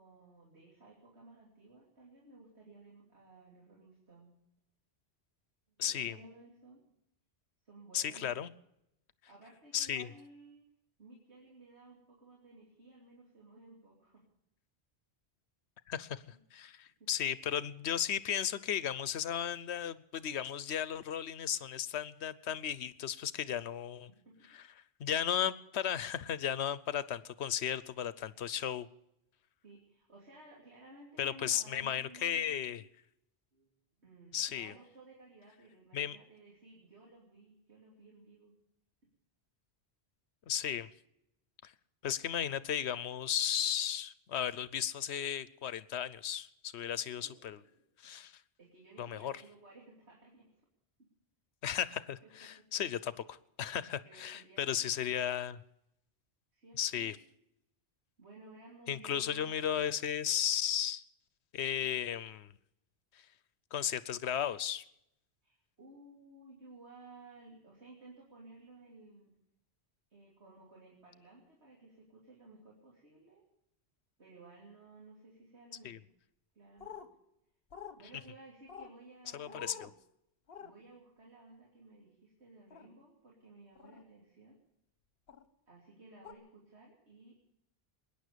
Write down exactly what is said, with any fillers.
Como de esa época más antigua, tal vez me gustaría ver a los Rolling Stones. ¿Te gusta Sí, cuáles son? Son sí, buenos claro. igual. Aparte que Sí, igual Mick Jagger le da un poco más de energía, al menos se mueve un poco. sí, pero yo sí pienso que, digamos, esa banda, pues digamos, ya los Rolling Stones están tan, tan viejitos, pues que ya no, ya no dan para, ya no dan para tanto concierto, para tanto show. Sí, o sea, claramente Pero cuando pues me imagino aparecen, que mm, no sí. hago show de calidad, pero Me, imagínate decir, yo los vi, yo los vi en vivo. sí, pues que imagínate, digamos, haberlos visto hace cuarenta años. Eso hubiera sido Sí, súper es que yo ni lo siquiera mejor. tengo cuarenta años. Sí, yo tampoco. Pero tendría Pero sí veintisiete, sería, ¿cierto? sí. Bueno, Brandon, Incluso yo miro a yo... veces em, conciertos grabados. Uy, igual. O sea, intento ponerlo en, eh, como con el parlante para que se escuche lo mejor posible, pero igual no, no sé si sea lo mismo, Sí. claramente. Bueno, te iba a decir que voy Es algo a, parecido. voy a buscar la banda que me dijiste de Rainbow porque me llamó la atención, así que la voy a escuchar y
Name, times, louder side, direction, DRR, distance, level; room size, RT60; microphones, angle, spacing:
voice 1, 0.0-4.4 5.8-6.8 7.6-8.4 9.3-10.6 11.0-14.2 16.3-16.4 17.0-17.1 24.1-24.5 29.6-32.6 33.5-33.7 34.0-38.5 47.1-47.8 48.6-50.6 52.6-52.7 54.0-55.2 56.5-57.2 58.2-59.8 61.7-62.0 65.4-69.3 70.1-73.4 74.2-76.1 76.5-77.0 78.0-79.8 80.6-84.6 85.7-87.5, right 2 dB, 90° right, -3 dB, 3.3 m, -57 dB
voice 2, 5.8-6.2 7.9-8.5 9.7-10.1 15.9-24.1 24.5-24.6 25.0-28.9 31.2-32.9 34.3-34.7 35.9-36.2 40.5-40.9 41.6-41.7 42.0-47.6 48.0-48.4 49.0-49.3 51.6-55.6 56.8-57.2 58.9-61.0 61.5-62.5 63.1-63.2 63.7-64.8 75.8-76.0 79.3-79.9, left 9 dB, 85° left, 17 dB, 1.0 m, -35 dB
sound 1, 76.8-77.1 77.7-78.0 78.7-78.9 79.5-79.9 80.5-80.7 82.7-82.9 83.7-84.0 85.3-85.4 86.2-86.3, left 7 dB, 65° left, 1.4 m, -47 dB
21.0 x 10.0 x 6.8 m, 0.81 s
omnidirectional pair, 1.1 m